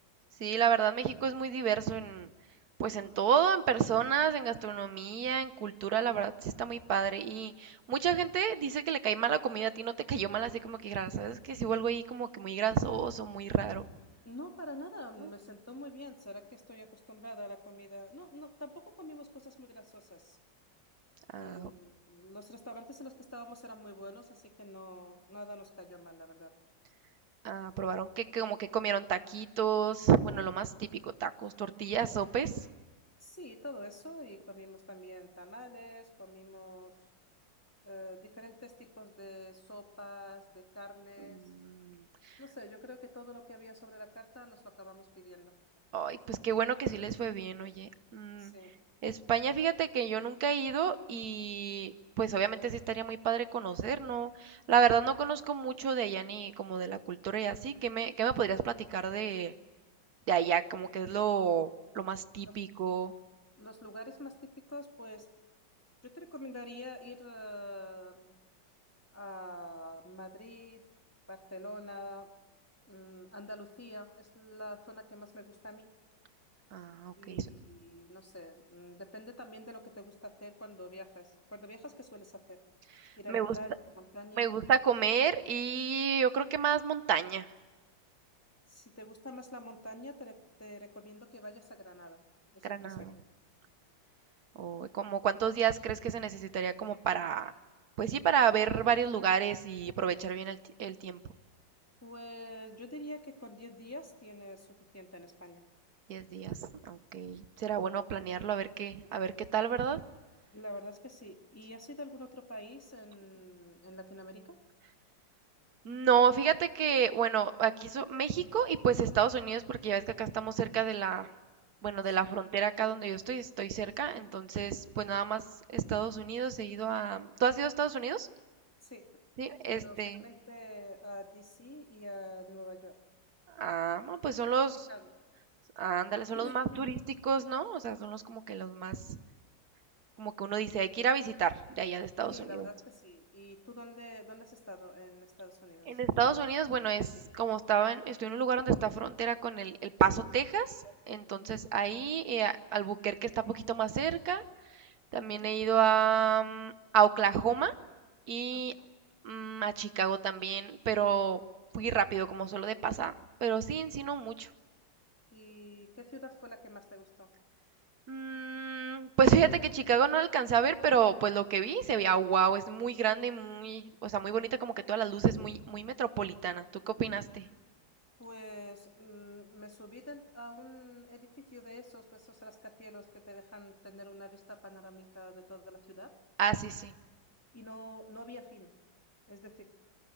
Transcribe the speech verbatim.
Sí, la verdad México es muy diverso en, pues en todo, en personas, en gastronomía, en cultura, la verdad sí está muy padre. Y mucha gente dice que le cae mal la comida, a ti no te cayó mal así como que grasa, ¿sabes? Que si vuelvo ahí como que muy grasoso, muy raro. No, para nada, me sentó muy bien. ¿Será que estoy acostumbrada a la comida? No, no, tampoco comimos cosas muy grasosas. Ah, Eh, los restaurantes en los que estábamos eran muy buenos, así que no, nada nos cayó mal, la verdad. ah, probaron que como que comieron taquitos, bueno, lo más típico, tacos, tortillas, sopes. Sí, todo eso, y comimos también tamales, comimos eh, diferentes tipos de sopas, de carnes. No sé, yo creo que todo lo que había sobre la carta nos lo acabamos pidiendo. Ay, pues qué bueno que sí les fue bien, oye. Mm, Sí. España, fíjate que yo nunca he ido y pues obviamente sí estaría muy padre conocer, ¿no? La verdad no conozco mucho de allá ni como de la cultura y así. ¿Qué me, qué me podrías platicar de, de allá? Como que es lo, lo más típico. Los lugares más típicos, pues yo te recomendaría ir eh, a Madrid, Barcelona, mm, Andalucía, es la zona que más me gusta a mí. Ah, ok. Y no sé, mm, depende también de lo que te gusta hacer cuando viajas. Cuando viajas, ¿qué sueles hacer? Ir a Me la gusta, playa, a la me montaña. gusta comer y yo creo que más montaña. Si te gusta más la montaña, te, re- te recomiendo que vayas a Granada. Es un Granada. paseo. O como cuántos días crees que se necesitaría como para, pues sí, para ver varios lugares y aprovechar bien el, ti- el tiempo. Pues yo diría que con diez días tienes suficiente en España. Diez días, ok. Será bueno planearlo a ver qué, a ver qué tal, ¿verdad? La verdad es que sí. ¿Y has ido a algún otro país en, en Latinoamérica? No, fíjate que, bueno, aquí so- México y pues Estados Unidos, porque ya ves que acá estamos cerca de la, bueno, de la Sí. frontera acá donde yo estoy, estoy cerca, entonces pues nada más Estados Unidos, he ido a... ¿Tú has ido a Estados Unidos? Sí, Sí, he ido este... solamente a D C y a Nueva York. Ah, no, pues son Y a los, Chicago. ándale, son los más turísticos, ¿no? O sea, son los como que los más, como que uno dice, hay que ir a visitar de allá de Estados Sí, la Unidos. verdad que sí. ¿Y tú dónde, dónde has estado en Estados En Unidos? Estados Unidos, bueno, es como estaba en, estoy en un lugar donde está frontera con el, el Paso, Texas, entonces ahí eh, Albuquerque está un poquito más cerca. También he ido a, mm, a Oklahoma Ok. y mm, a Chicago también, pero fui rápido, como solo de pasada. Pero sí, en sí no mucho. ¿Y qué ciudad fue la que más te gustó? Mm, pues fíjate que Chicago no alcancé a ver, pero pues lo que vi se veía wow, es muy grande y muy, o sea, muy bonita, como que todas las luces muy, muy metropolitana. ¿Tú qué opinaste? Pues mm, me subí del- a un edificio de esos, de esos rascacielos que te dejan tener una vista panorámica de toda la ciudad Ah, sí, sí. y no, no había fin. Es decir,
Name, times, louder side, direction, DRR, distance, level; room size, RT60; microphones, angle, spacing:
voice 1, 0.4-2.3 2.8-13.8 15.2-15.3 21.3-21.7 27.4-32.5 41.4-42.0 45.9-48.5 49.0-59.5 60.3-63.1 76.7-77.5 83.0-83.6 84.4-87.5 92.6-93.1 94.6-97.5 98.0-101.2 106.1-110.0 115.8-121.3 121.8-125.4 125.7-128.3 129.4-130.2 133.6-134.8 135.8-139.2 140.2-142.7 145.9-150.7 151.1-154.4 154.7-154.9 155.1-157.7 158.3-158.7 159.2-161.4 161.7-163.1 163.4-164.5 168.1-177.5 186.4-186.9, right 8 dB, 60° right, 12 dB, 1.5 m, -30 dB
voice 2, 14.2-20.4 21.3-26.5 33.2-37.0 37.8-41.4 42.4-45.5 48.4-48.7 62.5-62.6 63.6-65.3 66.0-68.3 69.1-70.8 71.3-72.3 72.9-75.9 77.2-82.6 83.2-84.5 88.7-92.2 92.5-93.2 102.0-104.7 104.9-105.6 110.5-114.6 122.2-122.3 124.1-124.3 128.8-129.1 129.7-133.0 134.5-135.1 136.3-136.9 142.3-146.0 151.3-151.5 155.2-155.5 158.5-158.9 165.3-167.3 178.2-186.2 187.5-188.7 189.3-189.6, equal, 10° left, 3 dB, 2.2 m, -47 dB
27.5 x 22.0 x 9.1 m, 1.2 s
omnidirectional pair, 2.0 m